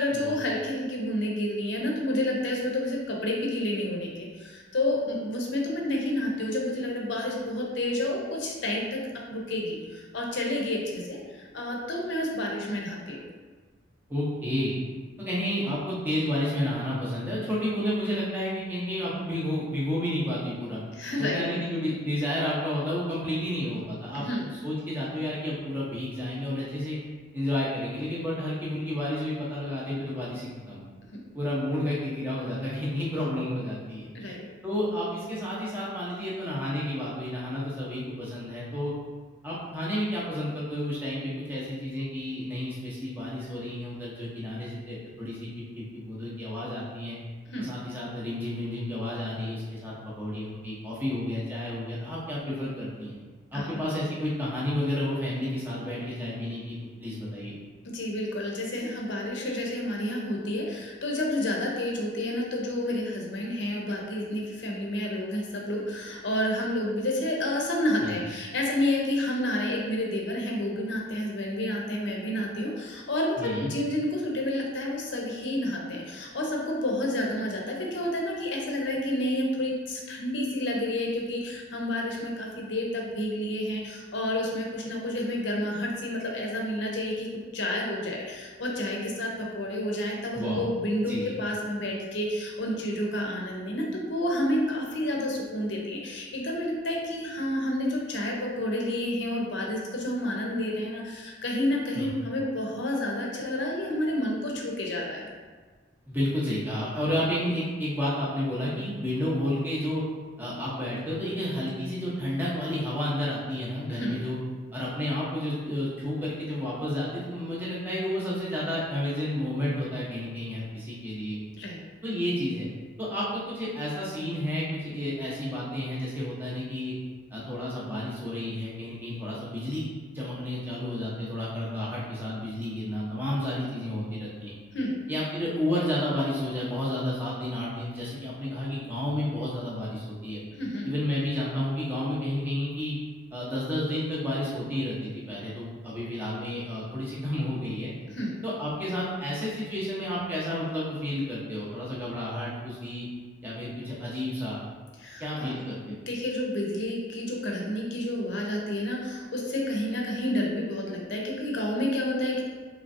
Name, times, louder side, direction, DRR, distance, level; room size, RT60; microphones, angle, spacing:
voice 1, 0.0-9.0 9.3-13.2 20.9-21.4 24.1-24.4 31.1-31.2 34.1-34.4 47.5-47.7 53.5-53.8 57.9-105.3 113.9-114.1 121.5-121.8 134.7-134.9 140.5-140.9 148.1-148.3 155.0-155.5 156.1-162.4, left 1 dB, 60° left, -1 dB, 0.7 m, -30 dB
voice 2, 14.1-14.8 15.2-20.8 21.2-27.0 27.3-30.8 31.3-34.3 34.6-38.9 39.4-45.5 45.7-47.2 47.6-53.1 53.5-57.5 68.0-68.2 73.4-73.7 90.3-90.6 91.1-91.3 101.9-102.1 106.1-110.0 110.4-114.4 114.7-121.4 122.0-122.7 123.0-126.9 127.3-129.9 130.1-134.5 135.1-140.4 140.8-143.0 143.3-147.9 148.4-153.1 153.4-154.6 155.2-156.0, left 1 dB, 10° right, -7 dB, 0.8 m, -31 dB
3.8 x 3.2 x 2.6 m, 1.4 s
head